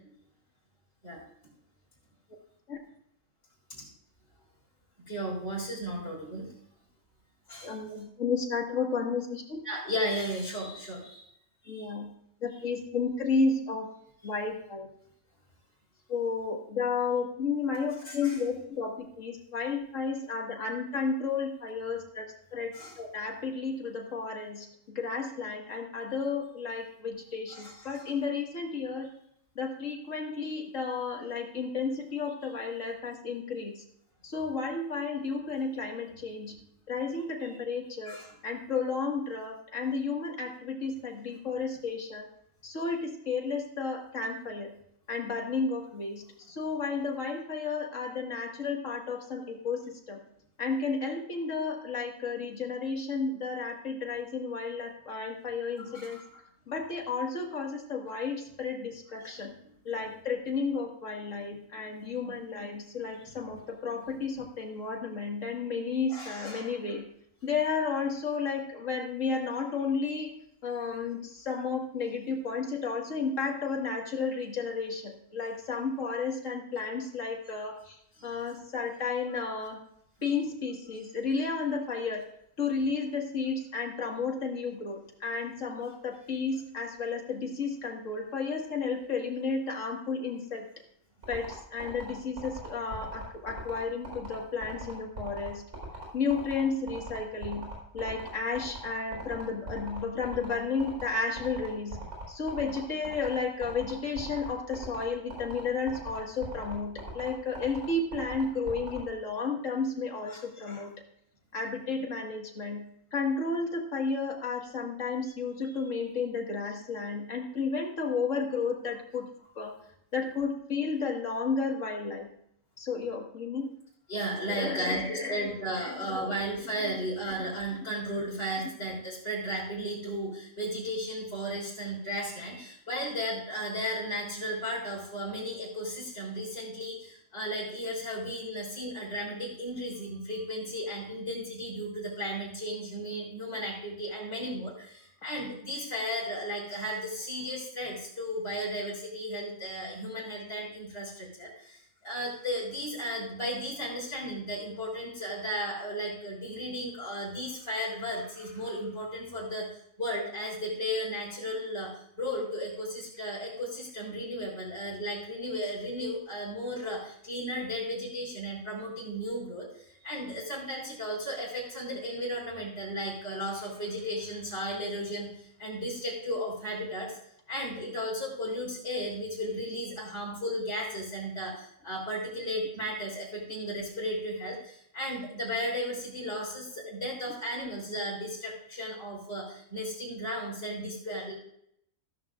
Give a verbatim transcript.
Yeah. Okay, your voice is not audible. Uh, can we start our conversation? Yeah, yeah, yeah, yeah, sure, sure. Yeah, the pace increase of wildfire. So the in my opinion, today's topic is wildfires are the uncontrolled fires that spread rapidly through the forest, grassland, and other like vegetations. But in the recent years, the frequently the like intensity of the wildlife has increased. So wildfire due to any climate change, rising the temperature, and prolonged drought, and the human activities like deforestation. So it is careless the campfire and burning of waste. So while the wildfire are the natural part of some ecosystem and can help in the like uh, regeneration, the rapid rise in wildlife wildfire incidents, but they also causes the widespread destruction like threatening of wildlife and human lives like some of the properties of the environment and many uh, many ways there are also like when we are not only um, some of negative points it also impact our natural regeneration like some forest and plants like uh, uh, certain uh, pine species rely on the fire to release the seeds and promote the new growth and some of the pest as well as the disease control fires can help to eliminate the harmful insect pests and the diseases uh, ac- acquiring to the plants in the forest nutrients recycling like ash uh, from the uh, from the burning the ash will release so vegetarian like uh, vegetation of the soil with the minerals also promote like uh, healthy plant growing in the long terms may also promote habitat management control the fire are sometimes used to maintain the grassland and prevent the overgrowth that could uh, that could feel the longer wildlife so your opinion. Yeah, like as you said, the uh, wildfire are uncontrolled fires that spread rapidly through vegetation, forests, and grassland. While they're uh, they're a natural part of uh, many ecosystem, recently, uh, like years have been uh, seen a dramatic increase in frequency and intensity due to the climate change, human human activity, and many more. And these fire uh, like have the serious threats to biodiversity, health, uh, human health, and infrastructure. Uh, the, these uh, by these understanding the importance uh, the uh, like uh, degrading uh, these fireworks is more important for the world as they play a natural uh, role to ecosystem ecosystem renewable uh, like renew renew uh, more uh, cleaner dead vegetation and promoting new growth. And sometimes it also affects on the environmental like uh, loss of vegetation, soil erosion, and destructive of habitats. And it also pollutes air, which will release uh, harmful gases and uh, uh, particulate matters affecting the respiratory health. And the biodiversity losses, death of animals, uh, destruction of uh, nesting grounds, and dis-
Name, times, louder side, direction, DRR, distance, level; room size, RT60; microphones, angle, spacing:
voice 1, 5.1-6.5 7.5-7.7 9.6-11.3 11.6-11.9 18.0-18.4 22.7-23.0 27.5-28.0 38.1-38.3 55.8-56.2 59.2-59.6 61.3-61.5 62.0-62.3 63.2-63.6 64.0-64.1 66.1-66.6 78.2-78.3 110.3-110.4 115.6-115.7 124.1-161.9 162.2-177.2 177.5-191.3, equal, 50° left, -5 dB, 4.0 m, -35 dB
voice 2, 7.6-9.6 11.7-12.1 12.4-13.9 14.2-14.9 16.1-29.1 29.6-33.8 34.2-36.6 36.9-38.2 38.4-42.3 42.6-44.7 45.1-50.2 50.6-59.5 59.9-67.0 67.4-70.3 70.6-78.0 78.2-79.8 80.2-82.2 82.6-90.7 91.3-95.6 96.1-97.7 97.9-102.0 102.3-110.9 111.5-112.8 113.1-119.3 119.6-119.7 120.1-122.3 122.8-123.7 124.5-126.4 126.8-126.9 127.3-127.4 128.6-128.7, left 4 dB, 70° left, 1 dB, 2.3 m, -32 dB
sound 1, 91.2-109.0, right 2 dB, 90° right, 4.8 m, -40 dB
14.0 x 13.5 x 2.5 m, 0.71 s
omnidirectional pair, 1.4 m